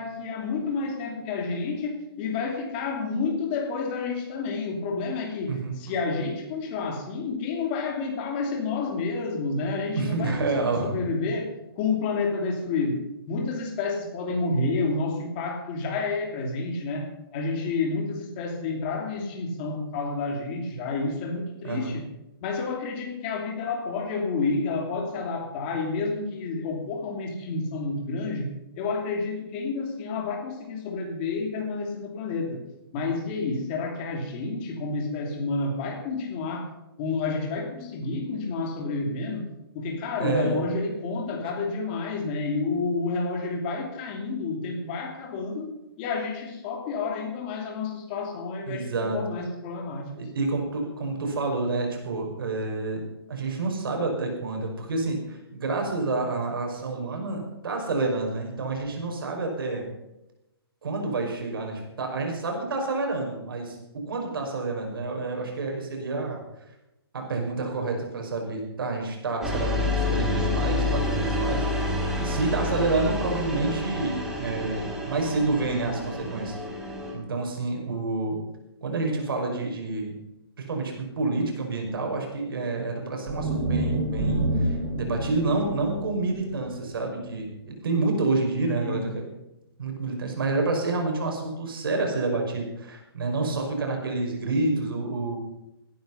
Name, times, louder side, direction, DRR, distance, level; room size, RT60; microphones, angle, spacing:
voice 1, 0.0-13.0 13.3-22.0 22.4-32.6 32.9-36.7 37.0-39.4 39.7-45.7 46.0-50.3 88.5-89.1, left 3 dB, 25° left, 2 dB, 2.8 m, -30 dB
voice 2, 9.9-11.0 21.6-22.0 40.2-40.6 48.7-49.2 50.2-53.0 53.3-59.9 60.8-66.4 67.1-76.6 77.1-78.4 78.8-80.1 80.6-89.2 89.8-95.4, right 3 dB, 60° right, 2 dB, 5.5 m, -28 dB
sound 1, 69.4-77.1, left 2 dB, 5° right, 1.9 m, -28 dB
sound 2, 83.2-87.5, right 1 dB, 25° right, 5.0 m, -29 dB
17.5 x 10.5 x 5.6 m, 0.92 s
hypercardioid pair, 170°, 13 cm